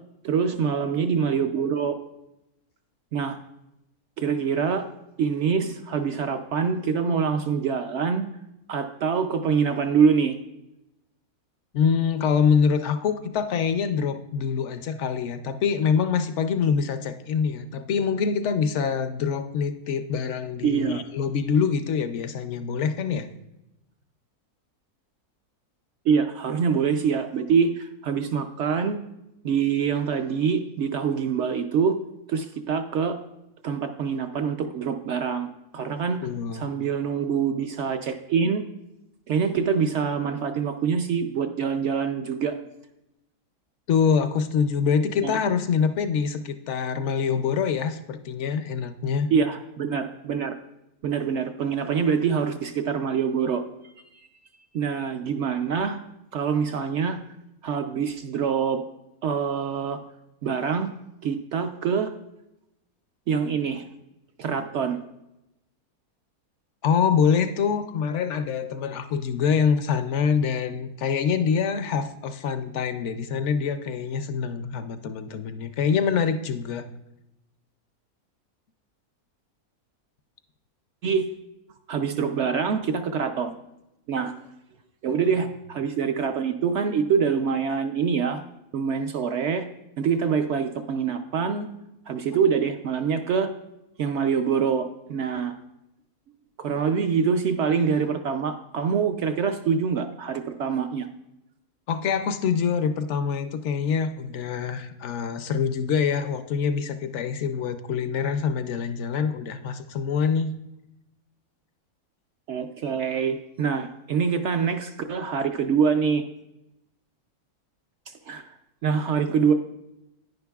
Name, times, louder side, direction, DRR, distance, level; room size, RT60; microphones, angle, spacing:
voice 1, 0.2-2.0 3.1-3.4 4.2-4.9 5.2-8.2 8.7-10.4 20.6-21.0 26.0-29.0 29.4-32.0 32.3-33.2 33.6-36.3 36.5-38.6 39.3-42.5 45.2-45.4 49.3-50.6 51.0-53.6 54.7-56.0 56.3-57.2 57.6-58.8 59.2-60.0 60.4-60.9 61.2-62.1 63.3-63.8 64.4-65.0 81.0-81.3 81.9-83.6 84.1-84.4 85.0-88.4 88.7-89.7 90.0-91.7 92.1-93.5 94.0-95.6 96.6-101.1 112.5-116.2 118.1-118.4 118.8-119.5, right 6 dB, 70° right, 7 dB, 0.7 m, -25 dB
voice 2, 11.7-23.3 36.2-36.7 43.9-49.3 66.8-76.9 101.9-110.5, left 6 dB, 65° left, 10 dB, 0.7 m, -25 dB
10.5 x 9.8 x 2.3 m, 0.90 s
omnidirectional pair, 1.6 m